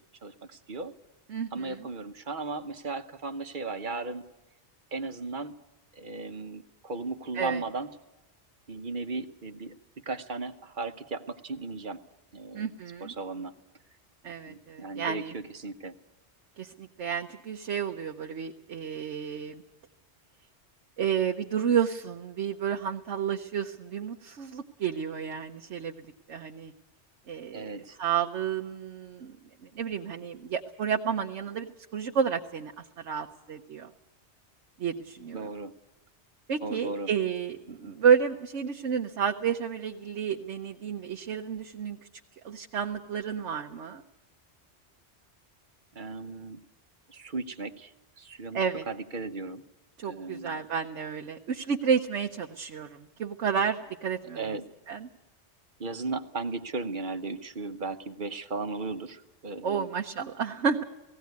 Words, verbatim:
çalışmak istiyor. Hı Ama hı. yapamıyorum şu an ama mesela kafamda şey var. Yarın en azından em, kolumu Evet. kullanmadan yine bir, bir birkaç tane hareket yapmak için ineceğim Hı e, spor hı. salonuna. Evet, evet. Yani Yani gerekiyor kesinlikle. kesinlikle yani çünkü şey oluyor böyle bir, eee, eee, bir duruyorsun, bir böyle hantallaşıyorsun, bir mutsuzluk geliyor yani şeyle birlikte, hani, eee, Evet. sağlığın ne ne bileyim, hani, ya spor yapmamanın yanında bir de psikolojik olarak seni aslında rahatsız ediyor diye düşünüyorum. Doğru. Doğru Peki, doğru. eee, böyle şey düşündüğünde, sağlıklı yaşam ile ilgili denediğin ve işe yaradığını düşündüğün küçük alışkanlıkların var mı? Em, Su içmek. Suya Evet, mutlaka dikkat ediyorum. çok güzel, Em, ben de öyle. üç litre içmeye çalışıyorum ki bu kadar dikkat etmiyordum evet. eskiden. Yazın ben geçiyorum genelde üçü belki beş falan oluyordur. O, Eee, maşallah.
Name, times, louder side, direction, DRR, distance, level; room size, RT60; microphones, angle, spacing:
voice 1, 0.2-0.9 1.5-4.2 4.9-5.5 6.0-7.9 8.7-9.7 10.1-12.0 12.3-12.7 13.0-13.5 14.5-15.9 27.5-28.0 35.3-35.7 36.6-37.1 37.7-37.9 45.9-46.6 47.1-49.6 50.0-50.6 54.3-54.6 55.8-59.9, right 3 dB, 45° right, 9 dB, 1.1 m, -36 dB
voice 2, 1.3-1.9 7.3-7.6 12.5-13.1 14.2-15.3 16.6-19.6 21.0-25.9 26.3-26.7 27.3-29.4 29.7-33.9 34.8-35.5 36.5-42.0 42.4-44.0 48.5-48.8 50.0-54.5 54.9-55.1 59.6-60.8, right 7 dB, 85° right, 3 dB, 1.2 m, -31 dB
18.0 x 16.5 x 9.4 m, 1.1 s
omnidirectional pair, 1.2 m